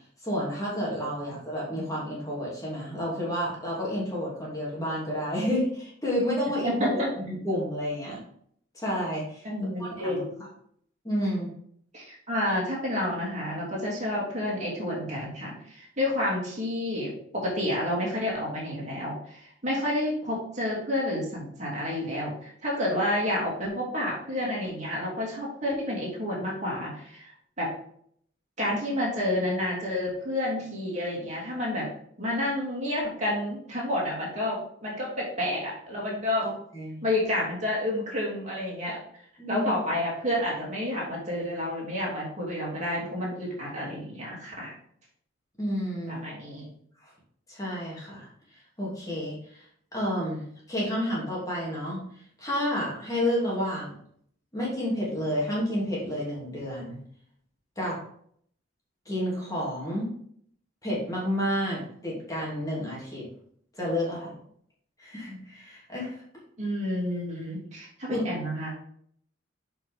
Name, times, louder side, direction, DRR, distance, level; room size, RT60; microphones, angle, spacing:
voice 1, 0.2-6.9 7.2-8.2 8.7-9.5 9.8-10.2 11.0-11.5 36.4-37.0 39.4-39.7 45.6-46.2 47.5-49.6 49.9-52.0 52.4-53.9 54.5-57.0 57.8-58.0 59.1-60.1 60.8-63.2 63.7-64.4 65.0-66.2 68.1-68.2, equal, 20° left, -5 dB, 2.8 m, -30 dB
voice 2, 6.6-7.1 9.4-10.4 11.9-27.3 27.6-27.7 28.6-31.9 32.2-36.5 37.0-39.0 39.5-44.7 46.1-46.7 66.6-68.7, left 1 dB, 40° right, -4 dB, 2.9 m, -30 dB
8.3 x 5.2 x 3.7 m, 0.64 s
head